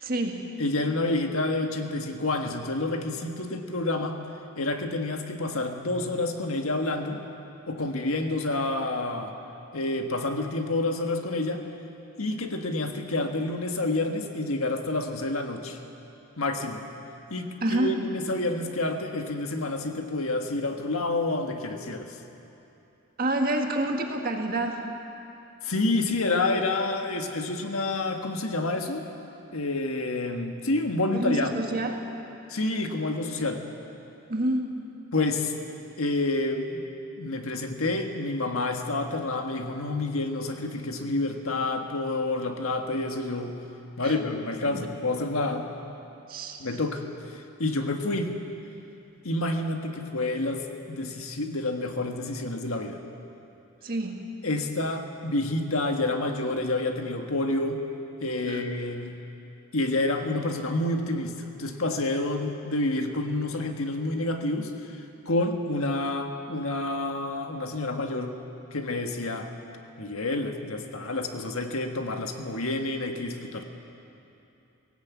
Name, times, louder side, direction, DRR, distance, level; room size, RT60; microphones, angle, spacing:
voice 1, 0.0-0.4 17.6-18.0 23.2-24.9 31.1-32.0 34.3-34.7 44.0-44.1 44.7-44.9 46.3-46.7 53.8-54.2 58.5-58.6, right 1 dB, 40° right, 3 dB, 1.7 m, -28 dB
voice 2, 0.6-4.2 4.6-7.2 7.7-9.4 9.7-11.7 12.2-15.8 16.4-16.8 17.3-22.1 25.6-29.1 29.5-31.5 32.5-33.7 35.1-35.5 36.0-36.8 37.2-43.6 44.0-45.7 46.6-47.0 47.3-48.3 49.2-53.0 54.4-57.8 58.2-59.2 59.7-68.4 68.7-69.5 70.0-73.6, left 2 dB, 75° left, 4 dB, 1.6 m, -28 dB
18.0 x 17.5 x 8.3 m, 2.8 s
head